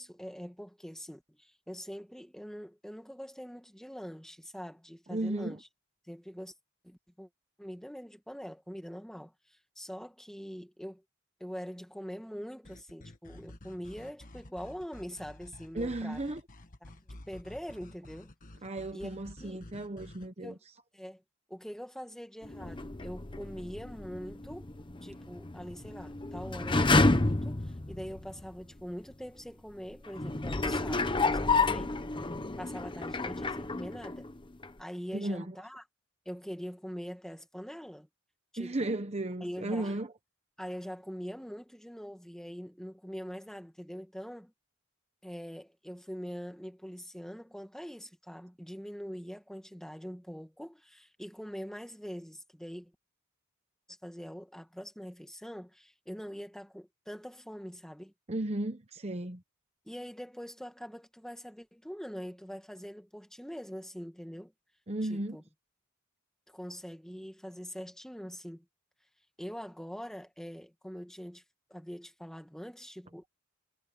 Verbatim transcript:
É, é porque, assim, eu sempre, eu, não, eu nunca gostei muito de lanche, sabe? De fazer Uhum. lanche. Sempre gostei de comida mesmo, de panela, comida normal. Só que eu, eu era de comer muito, assim, tipo, eu comia, tipo, igual homem, sabe? Assim, meu prato, prato de pedreiro, entendeu? Ah, eu E como assim aí, até hoje, meu eu, Deus. é, o que que eu fazia de errado? Eu comia muito, tipo, ali, sei lá, tal hora eu comia muito, e daí eu passava, tipo, muito tempo sem comer, por exemplo, almoçar, sem comer. Passava a tarde todinha sem comer nada. Aí ia Uhum. jantar, eu queria comer até as panelas. Tipo, Meu Deus. aí eu já, Uhum. aí eu já comia muito de novo, e aí não comia mais nada, entendeu? Então, é, eu fui me, me policiando quanto a isso, tá? Diminuir a quantidade um pouco e comer mais vezes, que daí fazer a, o- a próxima refeição, eu não ia estar com tanta fome, sabe? Uhum. Sei. E aí depois tu acaba que tu vai se habituando, aí tu vai fazendo por ti mesmo, assim, entendeu? Uhum. Tipo, tu consegue fazer certinho, assim. Eu agora, é, como eu tinha te, havia te falado antes, tipo,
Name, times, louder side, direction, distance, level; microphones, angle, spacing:
voice 1, 0.0-5.6 6.1-6.5 6.8-7.3 7.6-11.0 11.4-16.2 17.1-18.3 18.9-19.1 19.4-19.6 20.4-20.6 20.9-21.2 21.5-24.7 25.0-32.0 32.6-34.3 34.8-35.9 36.3-38.1 38.5-38.9 39.4-39.9 40.6-44.5 45.2-52.9 53.9-58.1 59.9-64.5 65.1-65.4 66.5-68.6 69.4-71.4 71.7-73.2, equal, ahead, 2.1 m, -43 dB
voice 2, 5.1-5.6 15.7-16.4 18.6-20.5 35.1-35.6 38.6-40.1 58.3-59.4 64.9-65.4, right 2 dB, 30° right, 1.0 m, -34 dB
sound 1, 12.6-20.3, left 1 dB, 35° left, 1.4 m, -50 dB
sound 2, 22.4-28.5 29.1-29.2 30.1-34.4 34.6-34.7, left 3 dB, 20° left, 1.0 m, -30 dB
head